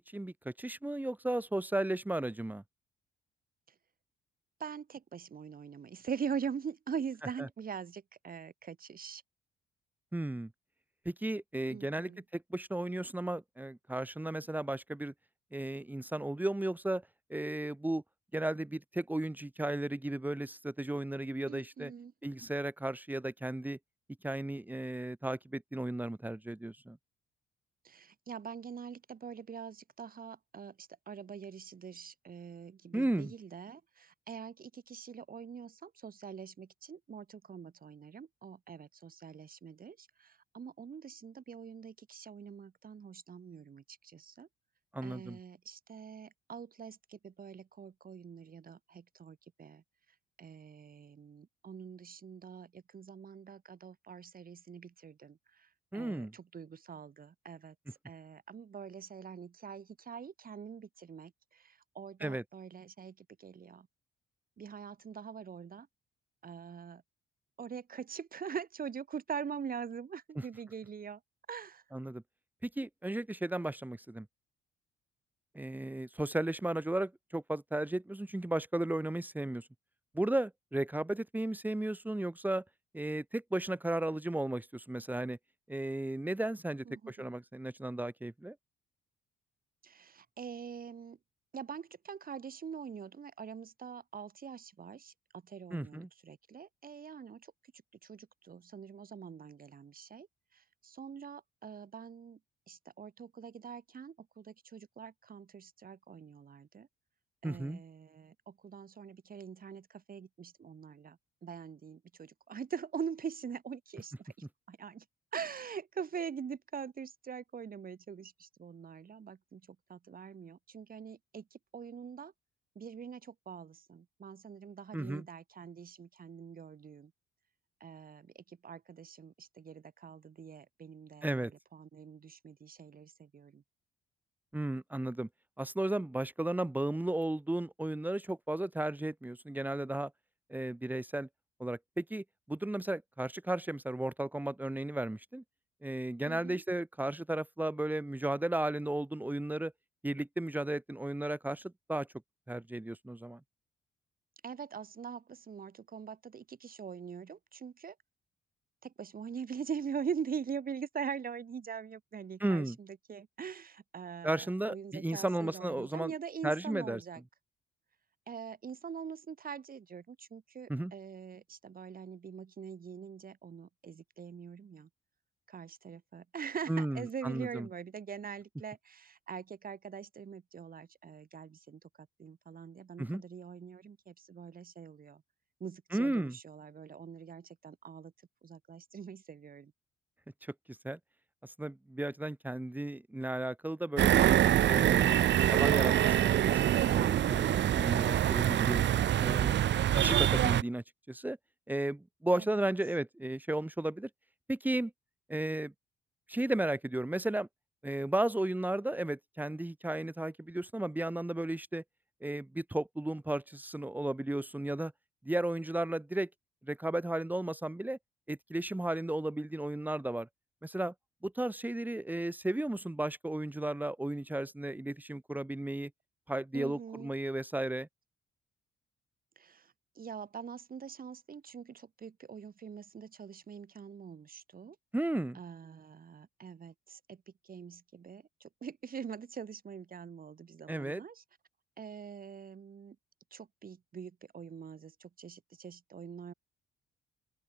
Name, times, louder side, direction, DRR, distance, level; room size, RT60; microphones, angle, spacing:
voice 1, 0.0-2.6 10.1-10.5 11.0-15.1 15.5-17.0 17.3-18.0 18.3-21.9 22.2-23.8 24.2-27.0 32.9-33.3 44.9-45.4 55.9-56.3 62.2-62.4 71.9-72.2 72.6-74.3 75.5-79.7 80.1-82.6 82.9-85.4 85.7-88.5 95.7-96.1 107.4-107.8 124.9-125.2 131.2-131.5 134.5-135.3 135.6-140.1 140.5-141.3 141.6-145.4 145.8-149.7 150.0-152.1 152.5-153.4 162.4-162.8 164.2-166.1 166.4-167.0 170.7-170.9 176.7-177.7 183.0-183.2 185.9-186.4 190.4-191.0 191.4-194.2 194.6-195.2 195.5-198.8 199.2-199.6 199.9-201.4 201.7-204.1 204.5-204.9 205.3-205.7 206.3-207.5 207.8-211.8 212.2-214.9 215.2-216.3 216.6-218.0 218.3-220.3 220.6-220.9 221.2-225.9 226.3-227.9 234.9-235.4 240.7-241.0, right 1 dB, 10° right, 1.4 m, -34 dB
voice 2, 4.6-9.2 11.7-12.2 21.5-22.1 27.8-44.5 45.0-49.8 50.4-63.9 64.6-65.9 66.4-67.0 67.6-71.2 71.5-71.8 86.9-87.3 89.8-91.2 91.5-97.5 98.0-100.3 100.5-102.4 102.7-106.9 107.4-115.1 115.3-122.3 122.8-127.1 127.8-133.6 146.3-146.6 154.4-158.0 158.8-167.2 168.3-174.9 175.5-185.2 185.6-188.1 188.4-189.7 202.3-202.7 226.5-227.1 229.4-234.8 235.3-241.2 241.8-243.0 243.3-246.3, right 7 dB, 45° right, 3.5 m, -44 dB
sound 1, 194.0-200.6, right 11 dB, 65° right, 1.0 m, -25 dB
open air
cardioid pair, 90°, 20 cm